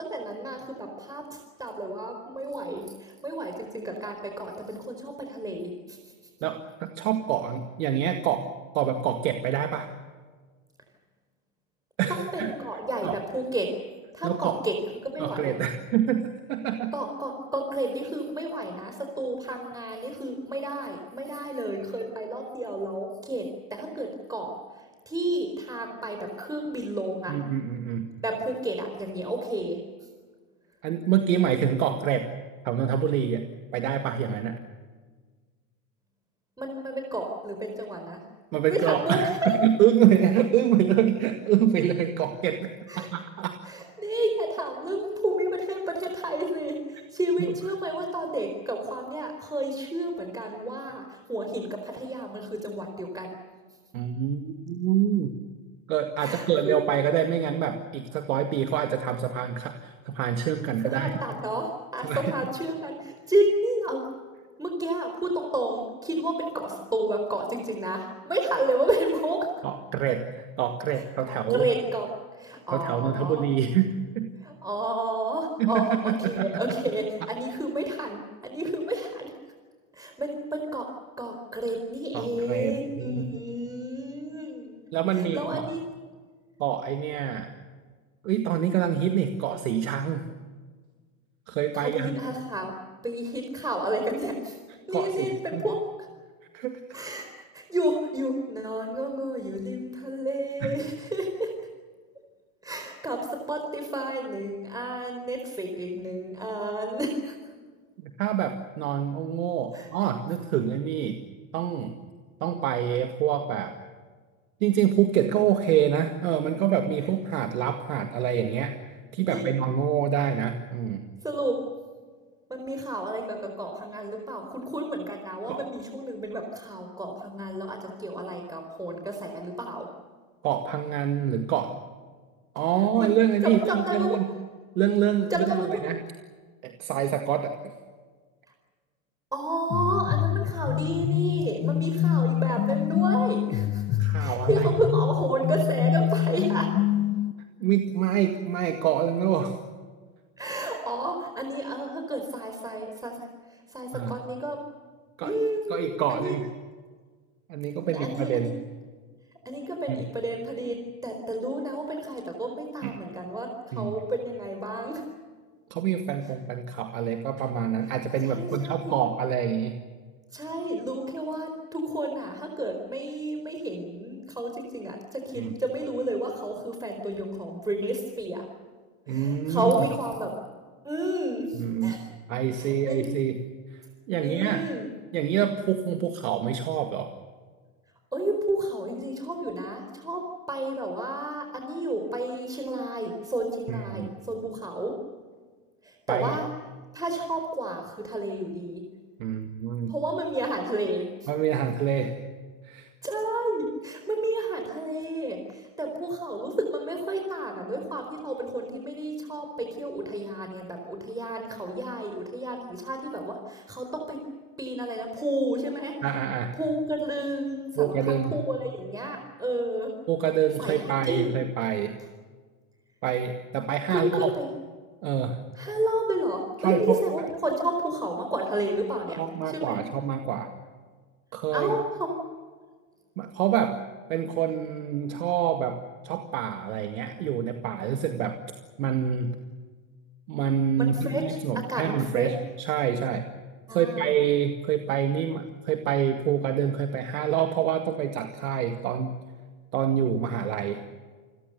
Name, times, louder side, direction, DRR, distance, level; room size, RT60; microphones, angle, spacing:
voice 1, 0.0-6.1 12.1-13.7 14.1-14.8 15.0-15.5 16.9-27.4 28.2-29.8 36.6-38.2 38.6-39.6 42.9-43.1 43.6-53.4 56.2-56.8 60.8-64.0 64.6-69.5 71.2-72.1 72.4-73.4 74.4-79.3 79.9-85.8 91.7-94.6 94.9-95.8 96.9-101.5 102.6-107.4 109.7-109.9 119.2-119.5 121.2-121.6 122.5-129.9 133.0-133.1 133.4-134.2 135.3-135.9 139.3-146.7 150.4-154.6 155.2-156.4 157.8-158.5 159.4-165.0 168.2-169.0 170.3-178.5 179.1-180.4 180.8-182.1 182.6-183.0 184.2-184.9 188.1-195.0 195.8-196.5 196.9-198.9 199.9-201.3 203.0-214.2 214.6-216.0 216.6-218.0 218.3-219.9 220.6-221.4 223.9-224.5 225.6-229.2 229.5-229.8 231.5-232.2 240.8-242.3 243.7-244.1, right 1 dB, 10° right, 4 dB, 4.4 m, -31 dB
voice 2, 6.4-8.5 8.7-9.9 12.0-12.5 13.0-13.2 14.2-14.6 15.2-16.9 27.3-28.1 30.8-32.3 32.6-33.5 33.7-34.6 38.5-39.3 39.6-43.6 47.4-47.5 53.9-55.4 55.9-61.1 62.0-62.3 69.6-71.7 72.7-74.3 75.6-76.5 82.1-83.4 84.9-85.6 86.6-87.5 88.2-90.3 91.5-92.2 94.9-95.6 96.5-97.0 100.6-100.7 108.0-111.2 111.5-112.0 112.4-113.8 114.6-121.0 125.5-125.6 130.4-131.8 132.6-134.3 134.8-136.0 136.6-137.7 144.0-144.7 147.6-149.6 153.9-154.2 155.2-155.3 155.7-156.5 157.5-158.6 159.9-160.0 162.8-162.9 163.7-164.0 165.7-169.8 175.4-175.6 179.1-179.9 181.5-182.0 182.3-183.4 183.7-184.7 185.1-187.1 193.7-194.1 196.1-196.4 199.2-199.9 201.3-202.2 202.6-202.9 216.0-216.6 217.8-218.4 220.1-222.0 223.0-224.3 225.0-225.4 226.6-227.0 229.2-230.5 231.3-231.8 233.2-233.8 234.1-238.4 238.8-239.4 240.3-243.3 243.7-249.2 249.7-250.8, right 10 dB, 80° right, 6 dB, 2.1 m, -26 dB
sound 1, 139.7-147.3, left 12 dB, 40° left, 1.1 m, -25 dB
29.5 x 21.0 x 6.8 m, 1.5 s
hypercardioid pair, 105°, 42 cm